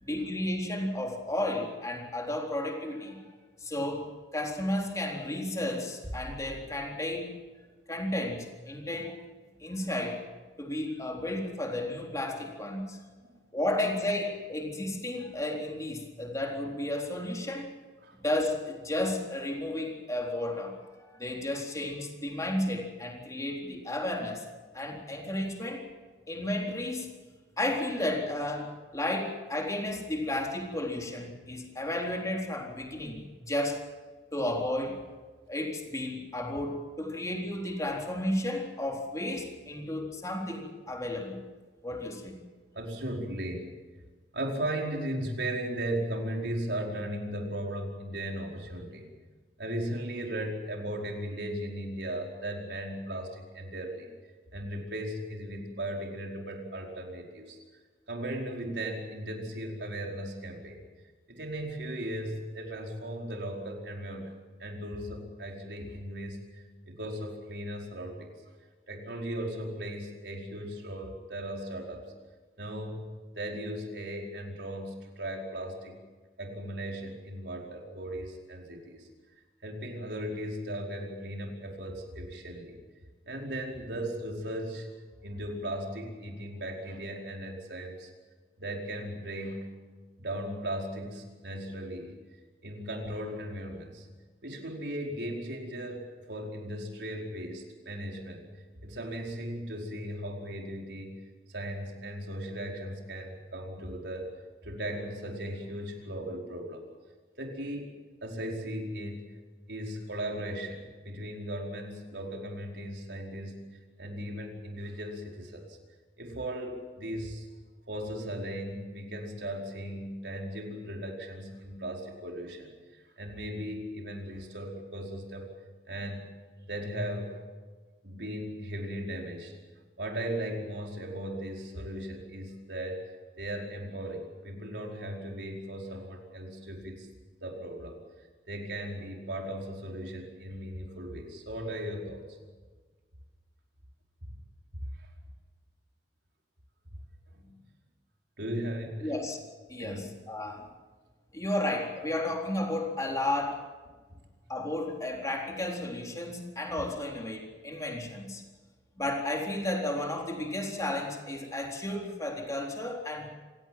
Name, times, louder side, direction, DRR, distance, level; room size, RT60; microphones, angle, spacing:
voice 1, 0.0-3.2 3.6-7.3 7.9-9.2 9.6-10.2 10.6-13.0 13.5-17.7 18.1-20.8 21.1-24.4 24.7-25.9 26.3-27.1 27.6-33.9 34.3-35.0 35.5-41.4 41.8-42.3 149.0-149.4 149.7-150.6 151.3-153.7 154.5-158.4 159.0-163.3, left 1 dB, 20° left, 1 dB, 4.0 m, -33 dB
sound 1, 6.0-8.0, equal, 50° right, 5.0 m, -45 dB
voice 2, 42.7-43.7 44.3-49.2 49.6-54.1 54.5-57.6 58.1-60.8 61.3-64.3 64.6-68.3 68.9-72.1 72.6-76.0 76.4-79.1 79.6-82.8 83.3-84.9 85.2-88.1 88.6-89.7 90.2-92.1 92.6-94.1 94.4-98.5 98.8-101.2 101.5-104.3 104.6-106.9 107.4-107.9 108.2-109.3 109.7-113.6 114.0-115.8 116.2-117.5 117.9-125.5 125.9-126.3 126.6-127.4 128.0-129.6 130.0-133.0 133.4-137.1 137.4-138.0 138.5-142.2 145.0-145.1 147.3-147.5 148.4-149.2 149.8-150.0, right 1 dB, 75° right, 1 dB, 4.9 m, -37 dB
27.0 x 17.0 x 7.6 m, 1.4 s
head